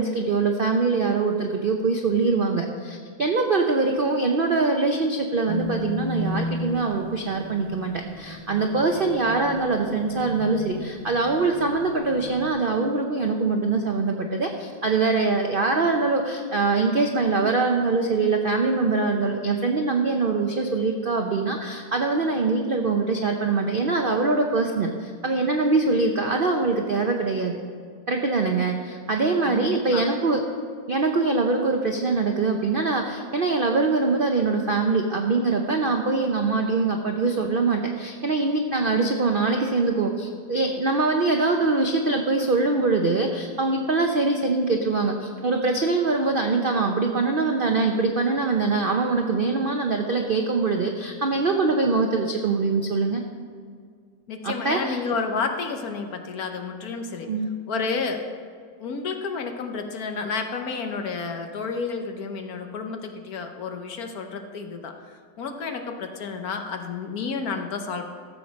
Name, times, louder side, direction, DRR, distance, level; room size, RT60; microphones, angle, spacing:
voice 1, 0.0-27.6 28.1-30.4 30.9-53.2 54.4-55.0 57.3-57.5, right 3 dB, 85° right, 3 dB, 0.4 m, -23 dB
sound 1, 5.5-12.5, left 1 dB, 80° left, 2.0 m, -35 dB
voice 2, 29.4-30.0 54.3-57.3 57.7-58.2 58.8-68.1, left 4 dB, 60° left, 5 dB, 1.2 m, -31 dB
13.5 x 7.4 x 5.2 m, 2.1 s
omnidirectional pair, 2.0 m